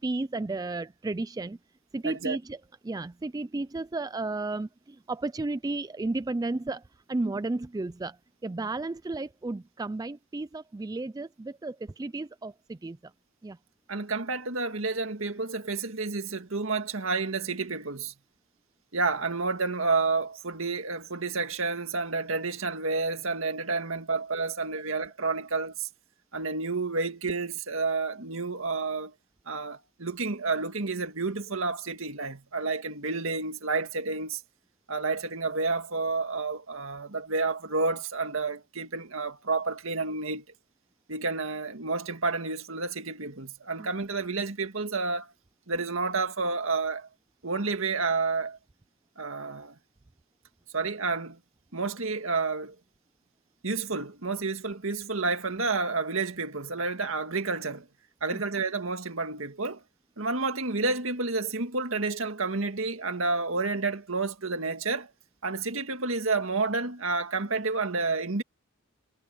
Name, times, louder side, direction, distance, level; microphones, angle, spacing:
voice 1, 0.0-1.6 1.9-2.6 2.8-6.8 7.1-8.2 8.4-13.1 13.4-13.6 43.8-43.9 58.3-58.4, right 2 dB, 20° right, 0.3 m, -33 dB
voice 2, 2.0-2.4 13.9-18.1 18.9-25.9 26.3-29.1 29.5-34.4 34.9-40.5 41.1-45.3 45.7-47.1 47.4-48.6 49.2-49.7 50.7-51.4 51.7-52.8 53.6-57.9 58.2-59.8 60.2-65.1 65.4-68.4, right 3 dB, 70° right, 2.0 m, -30 dB
head